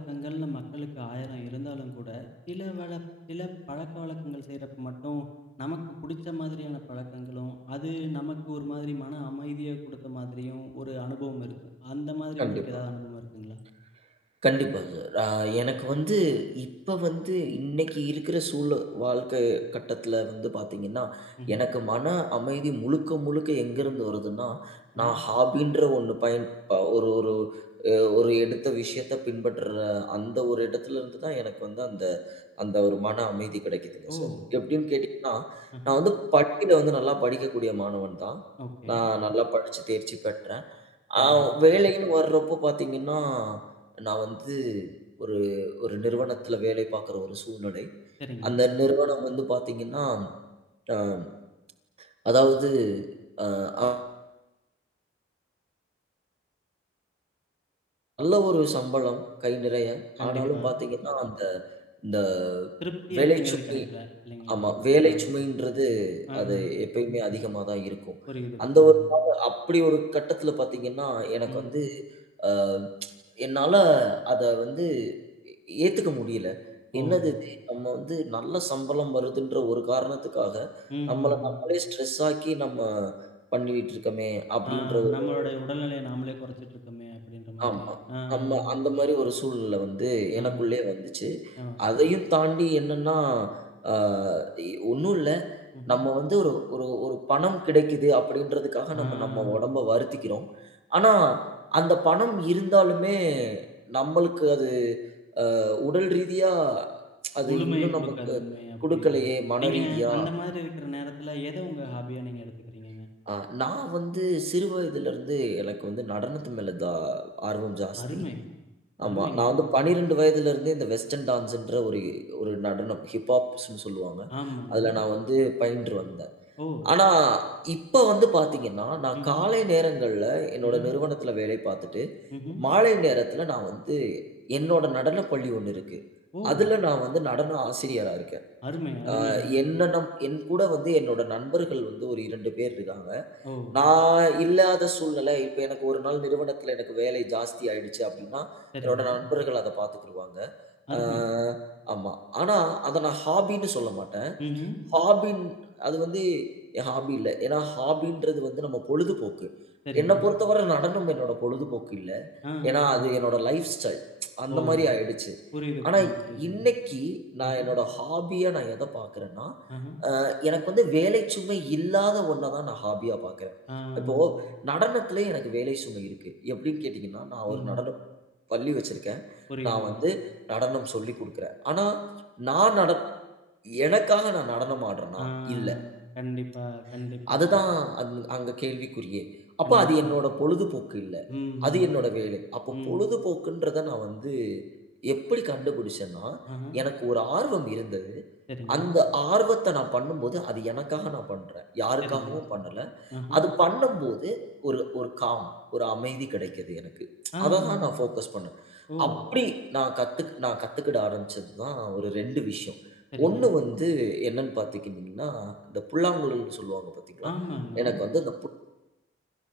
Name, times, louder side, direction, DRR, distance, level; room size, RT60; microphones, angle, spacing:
voice 1, 0.0-3.0 3.3-5.3 5.6-11.5 11.8-13.6 21.4-21.6 24.9-25.1 34.1-34.4 35.7-36.0 38.6-39.0 41.2-41.5 48.2-48.6 60.2-60.8 62.8-64.7 65.0-65.2 66.3-66.6 68.3-68.8 71.4-71.7 76.9-77.3 80.9-81.5 84.6-86.5 86.9-88.8 90.4-90.6 91.6-91.8 95.7-96.0 98.9-99.7 107.5-109.3 109.6-113.1 118.0-118.4 119.0-119.6 119.9-120.0 124.3-125.0 126.6-126.9 129.1-129.4 130.6-130.9 132.3-132.6 136.3-136.6 138.6-139.6 143.4-143.7 148.7-149.2 150.9-151.3 154.4-154.8 159.8-160.3 162.4-163.1 164.5-164.9 165.5-166.6 167.4-167.7 169.7-170.0 173.7-174.3 177.5-177.8 179.5-180.0 185.2-187.5 189.6-190.1 191.3-192.1 192.7-193.1 196.5-196.8 198.5-198.9 202.0-202.4 203.1-203.4 207.3-208.0 208.9-209.2 213.1-213.5 217.2-218.0, left 1 dB, 35° left, 6 dB, 3.0 m, -35 dB
voice 2, 12.4-12.8 14.4-38.4 38.9-40.6 41.1-43.6 44.0-47.9 48.4-50.3 50.9-51.3 52.2-53.1 53.4-54.1 58.2-61.6 62.0-62.7 63.2-63.8 64.5-68.2 68.6-72.0 72.4-73.1 73.4-75.2 75.5-76.6 76.9-80.7 81.1-83.1 83.5-85.5 87.6-88.0 88.3-95.6 95.9-100.5 100.9-105.0 105.4-107.0 107.3-108.4 108.8-110.3 113.3-118.3 119.0-124.3 124.7-126.3 126.8-132.1 132.6-134.2 134.5-136.0 136.4-138.4 139.1-143.3 143.7-148.5 148.8-150.5 150.9-151.6 151.9-154.4 154.9-159.5 159.9-162.3 162.6-164.0 164.4-165.4 165.8-169.6 170.0-173.5 174.0-178.0 178.5-179.2 179.6-182.1 182.4-183.2 183.6-185.8 187.3-191.3 191.6-194.6 195.0-196.4 196.7-198.2 198.7-202.9 203.3-207.1 207.4-212.7 213.2-216.9 217.2-217.3 217.8-218.5, right 2 dB, 35° right, 11 dB, 1.4 m, -26 dB
28.0 x 26.5 x 7.0 m, 0.96 s
head